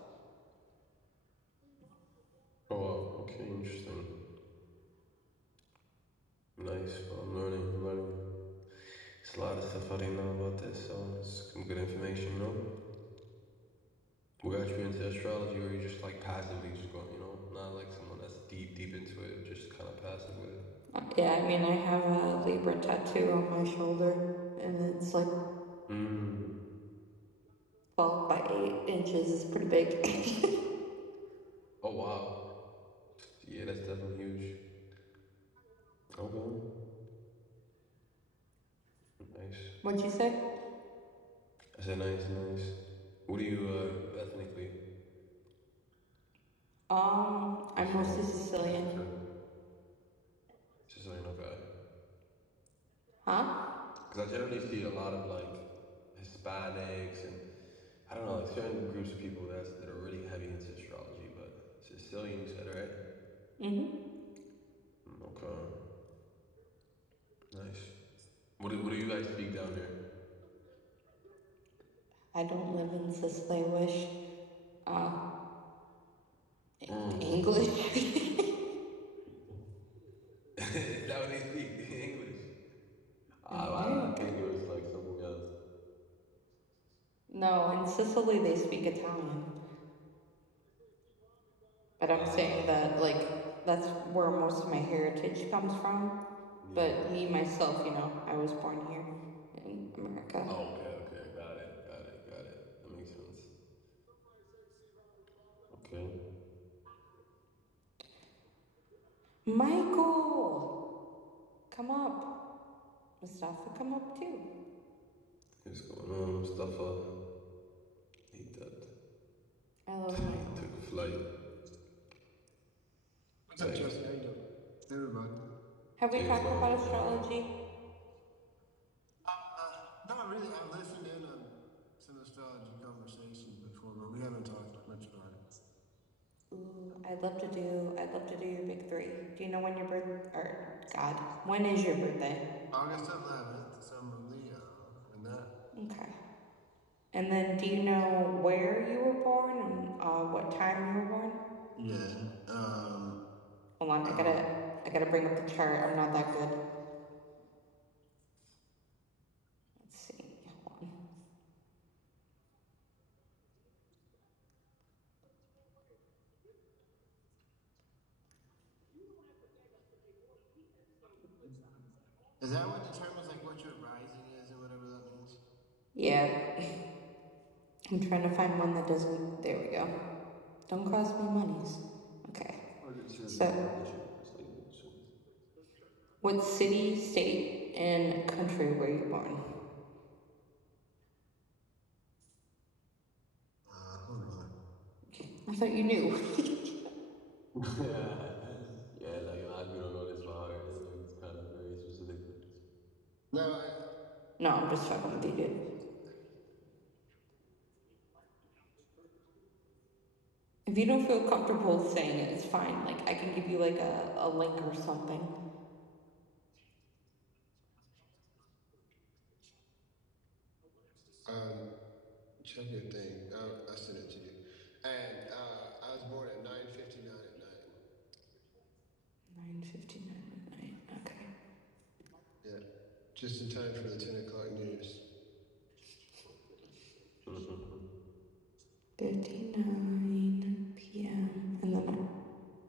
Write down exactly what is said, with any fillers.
Oh wow, okay, interesting. Nice. Well, I'm learning. I'm learning. There's a lot of stuff I didn't know about this, so it's some good information, you know? What got you into astrology, or you just like passively just going, you know, not like someone that's deep, deep into it, just kind of passive with it? Yeah, I mean, I have a Libra tattoo on my shoulder, and it's like, mm. twelve by eight inches. It's pretty big. Oh, wow. Yeah, that's definitely huge. Okay. Nice. What'd you say? I said nice, nice. What are you uh, ethnically? Um, I'm mostly Sicilian. Sicilian, okay. Huh? Because I generally see a lot of like Hispanics and I don't know, like certain groups of people that's, that are really heavy into astrology, but Sicilian, you said, right? Mm-hmm. Okay. Nice. What do, what do you guys speak down here? I don't live in Sicily. I wish. Uh, mm. English. Is that what they speak? English? Uh, I don't think it was like something else. No, in Sicily they speak Italian. But I'm uh, saying that, like, that's where most of my heritage comes from. Yeah. But me, myself, you know, I was born here in America. Oh, okay. Okay. Michael! Come up. Mustafa, come up too. What's going on, Mustafa? He dead. I love Michael. He took a flight. What's up, Jesse? How you doing? Everybody. Have we hey, talked about astrology? Uh, uh, not really. I listened in on some astrology conversations before, but we haven't talked much about it. Ooh, I'd love to do, I'd love to do your big three. Do you know when your birthday, or God, when is your birthday? August eleventh, so I'm a Leo, and that. Okay. And then do you know where you were born and uh, what time you were born? Yeah, um. Hold on, I gotta, I gotta bring up the chart. I'm not that good. Let's see, hold on. Is that what determines like what your rising is and whatever that means? Yeah. I'm trying to find one that doesn't. There we go. Don't cost me monies. Okay. So, what city, state, and country were you born? Uh, hold on. I thought you knew. Yeah. Yeah, like a lot of people don't know this by heart. It's kind of very specific. No, I... No, I'm just fucking with you, dude. If you don't feel comfortable saying it, it's fine. Like, I can give you, like, a, a link or something. Um, check your thing. I'll, I'll send it to you. And uh, I was born at nine fifty-nine at night. nine fifty-nine at night, okay. Yeah, just in time for the ten o'clock news. fifty-nine p m and then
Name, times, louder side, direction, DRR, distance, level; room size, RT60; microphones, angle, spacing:
voice 1, 2.7-4.1 6.6-8.2 8.7-12.6 14.4-20.6 25.9-26.6 31.8-32.4 33.2-34.5 36.2-36.6 39.3-39.7 41.7-42.7 43.3-44.8 47.8-48.2 48.7-49.1 50.9-51.6 54.1-55.5 56.2-61.5 61.8-62.9 65.1-65.8 67.5-67.9 68.6-69.9 76.9-77.7 79.5-79.6 80.6-82.5 83.4-85.4 92.1-92.9 96.6-96.9 100.5-103.5 105.9-106.2 115.6-117.1 118.3-118.7 120.1-121.2 123.6-123.8 126.2-127.2 158.5-158.6 171.4-171.5 182.8-185.0 197.5-198.7 199.0-202.4 237.3-237.8, equal, 5° left, -2 dB, 3.9 m, -41 dB
voice 2, 21.1-24.2 24.6-25.3 28.0-30.6 31.2-31.3 39.8-40.3 46.9-47.5 47.8-48.9 53.3-53.5 63.6-63.9 72.3-74.1 74.9-75.1 76.8-76.9 77.2-78.5 79.5-79.6 80.0-80.1 80.5-80.6 83.5-84.1 87.3-89.4 92.0-93.3 93.6-96.1 96.8-99.0 99.6-100.5 106.9-107.0 109.5-110.7 111.7-112.1 113.4-114.5 119.9-120.4 126.0-127.4 136.5-140.0 140.3-142.4 145.7-146.1 147.1-151.4 153.8-154.4 154.8-156.5 159.9-160.1 160.5-160.6 160.8-160.9 168.9-169.1 175.9-176.8 177.8-179.9 180.7-181.8 182.3-182.6 183.3-183.5 186.2-187.4 187.7-189.4 195.1-196.7 204.4-205.5 210.7-215.3 229.3-230.1 230.6-231.3 235.8-236.2 239.0-242.0, right 2 dB, 30° right, 2 dB, 2.9 m, -33 dB
voice 3, 123.5-124.4 124.9-125.4 129.2-131.5 132.0-135.4 142.7-145.5 151.8-153.2 154.0-154.4 172.4-175.4 193.6-194.5 203.3-203.9 206.1-206.2 216.6-216.7 219.4-219.5 221.1-221.6 222.4-227.7 232.4-232.6 233.2-235.0 237.4-237.5, right 3 dB, 75° right, 1 dB, 2.6 m, -42 dB
20.5 x 16.0 x 9.4 m, 2.3 s
head